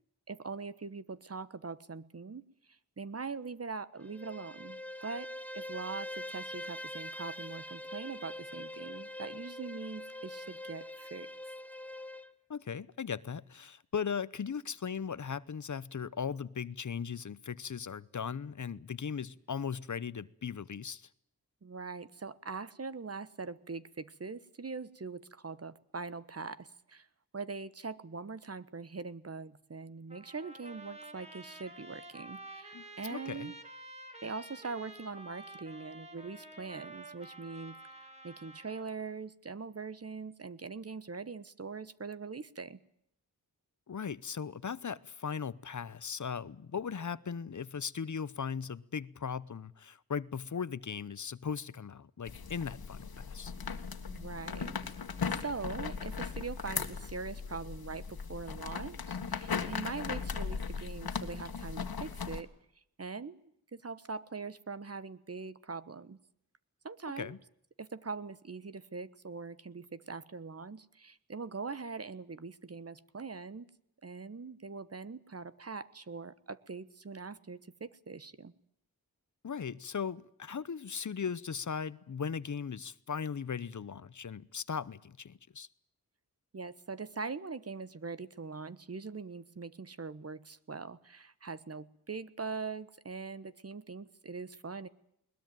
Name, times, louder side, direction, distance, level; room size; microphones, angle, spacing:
voice 1, 0.3-2.4 2.7-5.3 5.5-11.3 21.6-27.1 27.3-33.6 34.2-38.0 38.2-42.8 54.1-54.7 55.3-62.5 63.0-66.2 66.8-67.4 67.8-73.7 74.0-78.5 86.5-94.9, right 4 dB, 40° right, 1.2 m, -42 dB
Bowed string instrument, 4.0-12.3, left 1 dB, 5° left, 1.1 m, -44 dB
voice 2, 12.5-21.1 32.7-32.8 33.1-33.5 43.9-53.5 67.2-67.4 79.4-85.7, left 6 dB, 50° left, 0.9 m, -38 dB
Trumpet, 30.1-39.0, right 2 dB, 20° right, 4.9 m, -50 dB
sound 1, 52.2-62.4, left 5 dB, 75° left, 2.0 m, -38 dB
21.0 x 20.5 x 9.2 m
wide cardioid pair, 65°, 37 cm